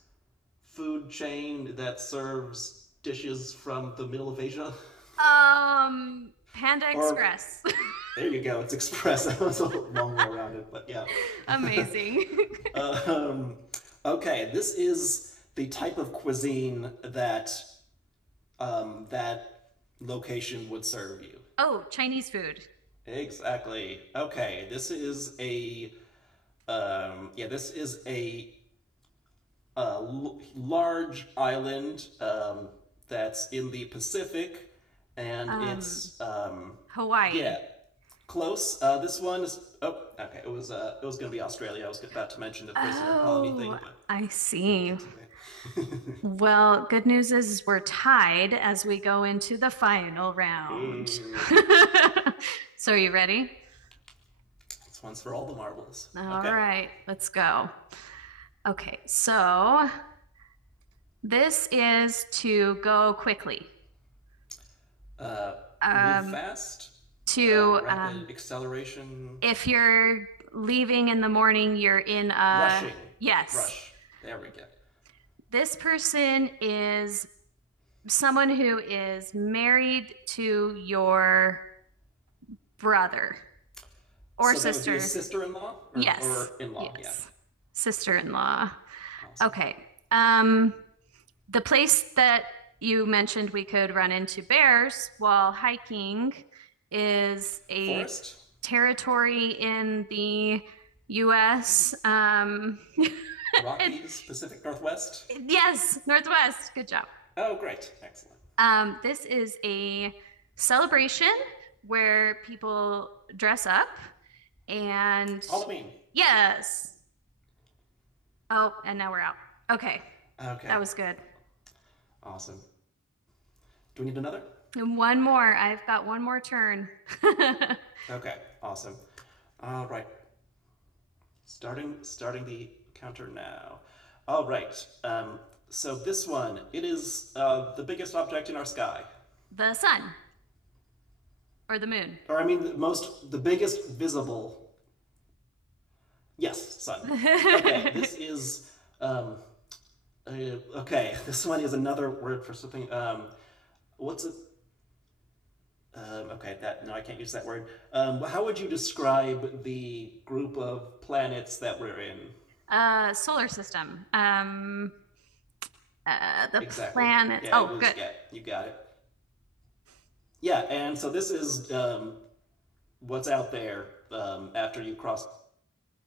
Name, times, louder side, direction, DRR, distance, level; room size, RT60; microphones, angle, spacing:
voice 1, 0.7-2.7 3.0-5.2 6.5-6.6 6.9-7.2 8.2-12.2 12.7-15.2 15.6-17.6 18.6-19.4 20.0-21.4 23.1-25.9 26.7-28.5 29.8-32.7 33.1-34.6 35.2-36.8 37.3-37.6 38.3-43.9 44.7-44.8 45.1-46.2 50.7-51.5 55.0-56.6 65.2-65.6 65.9-66.9 67.4-69.4 72.5-73.0 73.5-73.9 74.2-74.7 84.4-87.2 89.2-89.4 97.9-98.4 103.6-105.3 107.4-108.1 115.5-115.9 120.4-120.8 122.2-122.6 124.0-124.5 128.1-129.0 129.6-130.1 131.5-132.7 132.9-135.4 135.7-139.1 142.3-144.5 146.4-147.1 147.5-148.6 149.0-149.4 150.3-153.5 154.0-154.4 155.9-162.3 166.6-167.1 167.4-168.8 170.4-172.2 173.0-175.2, equal, ahead, 1 dB, 4.1 m, -33 dB
voice 2, 5.2-7.4 7.6-8.2 10.2-10.3 11.1-12.5 21.6-22.6 35.5-36.0 36.9-37.5 42.7-43.8 44.1-45.7 46.2-53.5 56.1-60.0 61.2-63.6 65.8-66.4 67.3-68.2 69.4-70.3 70.5-72.9 73.2-73.6 75.5-77.2 78.0-81.6 82.8-83.4 84.4-85.1 85.9-86.2 86.8-86.9 87.8-89.7 90.1-90.7 91.5-92.4 92.8-96.4 96.9-98.0 98.6-100.6 101.1-104.0 105.3-107.0 108.6-110.1 110.6-111.5 111.8-114.1 114.7-115.5 116.1-116.7 118.5-119.3 119.7-120.0 120.7-121.1 124.7-128.1 139.5-140.1 141.7-142.2 147.0-148.1 162.7-164.9 166.1-167.9, right 6 dB, 85° right, 12 dB, 1.2 m, -24 dB
26.5 x 22.5 x 7.3 m, 0.66 s
head